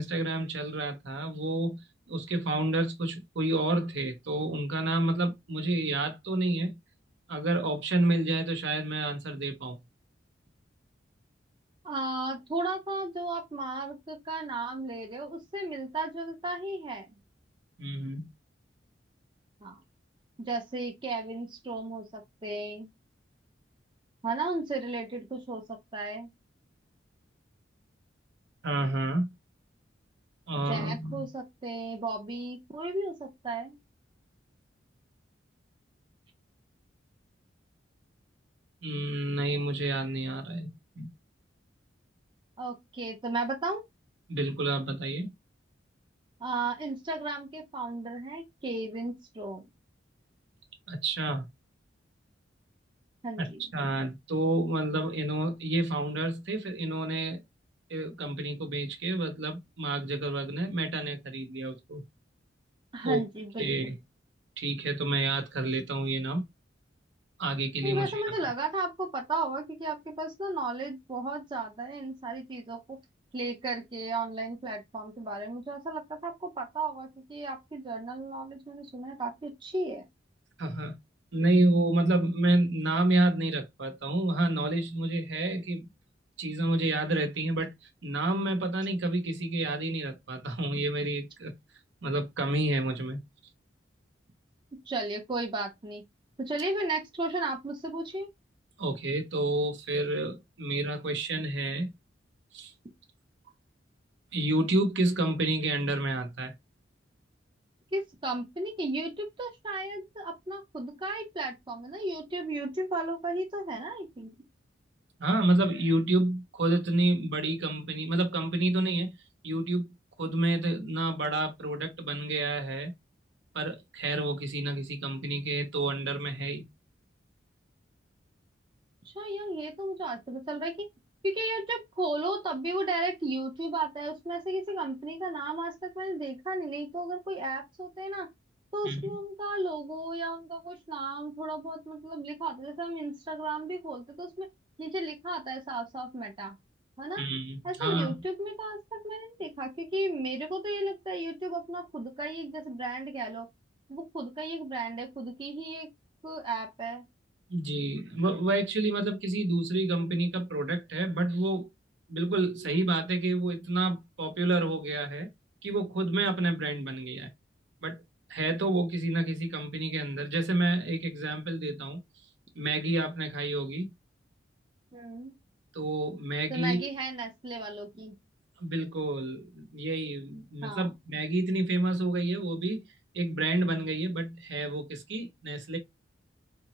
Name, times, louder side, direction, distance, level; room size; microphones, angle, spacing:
voice 1, 0.0-6.8 7.3-9.8 17.8-18.2 28.6-29.3 30.5-31.3 38.8-41.1 44.3-45.3 50.9-51.5 53.4-57.4 57.9-62.0 63.0-63.2 63.6-64.0 64.6-66.4 67.4-68.2 80.6-81.0 81.3-85.9 86.4-87.7 88.0-91.5 92.0-93.2 98.8-101.9 102.5-102.7 104.3-106.5 115.2-119.1 119.4-119.9 120.2-122.9 123.5-126.6 138.8-139.0 147.2-148.1 157.5-161.7 162.1-165.3 165.6-167.3 167.8-168.0 168.3-172.0 172.5-173.9 175.7-176.9 178.6-182.8 183.1-185.8, right 2 dB, 70° right, 0.8 m, -29 dB
voice 2, 11.8-17.1 19.6-19.8 20.5-22.9 24.2-26.3 30.6-33.8 42.6-43.8 46.4-49.7 53.2-53.6 62.9-63.9 67.8-73.0 73.3-80.0 94.9-96.0 96.4-98.3 107.9-114.3 129.0-130.9 131.2-138.3 138.7-144.5 144.8-146.6 147.0-147.2 147.6-153.5 153.9-155.9 156.2-157.0 174.9-175.3 176.5-178.1 180.6-180.9, right 2 dB, 25° right, 0.6 m, -34 dB
3.5 x 2.0 x 2.9 m
head